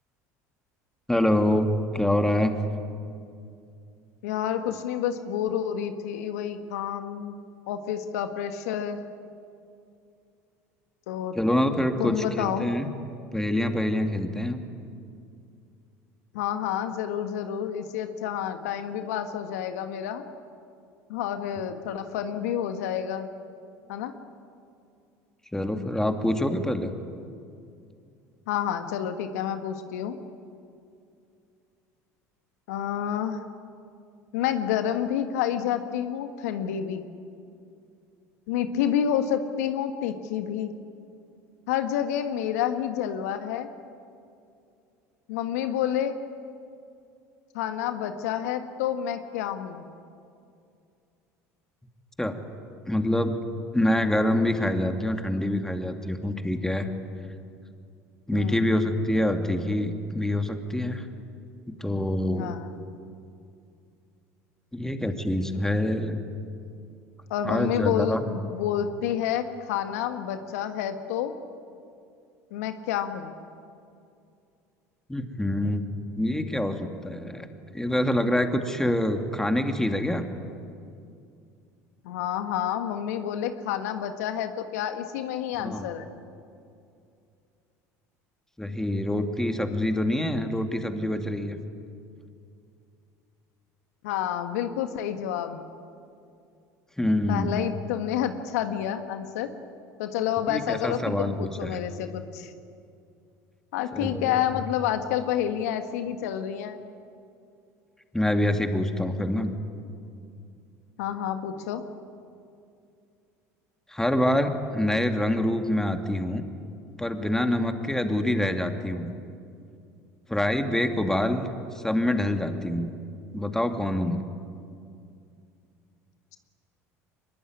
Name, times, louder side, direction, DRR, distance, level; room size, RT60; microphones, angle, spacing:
voice 1, 1.1-2.6 11.4-12.9 13.3-14.6 25.5-26.9 52.2-52.3 52.9-53.4 53.7-56.9 58.3-61.0 61.7-62.6 64.7-66.2 67.4-68.2 75.1-75.8 76.2-77.5 77.7-80.2 85.6-85.9 88.6-91.6 97.0-97.6 100.5-101.8 103.9-104.4 108.1-109.6 113.9-116.4 117.0-119.1 120.3-121.5 121.7-122.9 123.3-124.2, left 1 dB, 5° left, 6 dB, 2.6 m, -26 dB
voice 2, 4.2-7.4 7.7-9.0 11.1-11.4 12.0-12.7 16.3-20.2 21.1-23.3 23.9-24.1 28.5-30.2 32.7-33.4 34.3-37.0 38.5-40.7 41.7-43.7 45.3-46.2 47.5-49.8 58.3-58.8 62.4-62.8 67.3-71.3 72.5-73.3 82.0-86.1 94.0-95.6 97.3-99.5 100.0-102.5 103.7-106.8 111.0-111.8, left 9 dB, 80° left, 8 dB, 1.7 m, -29 dB
24.0 x 21.5 x 9.7 m, 2.4 s
hypercardioid pair, 75°, 8 cm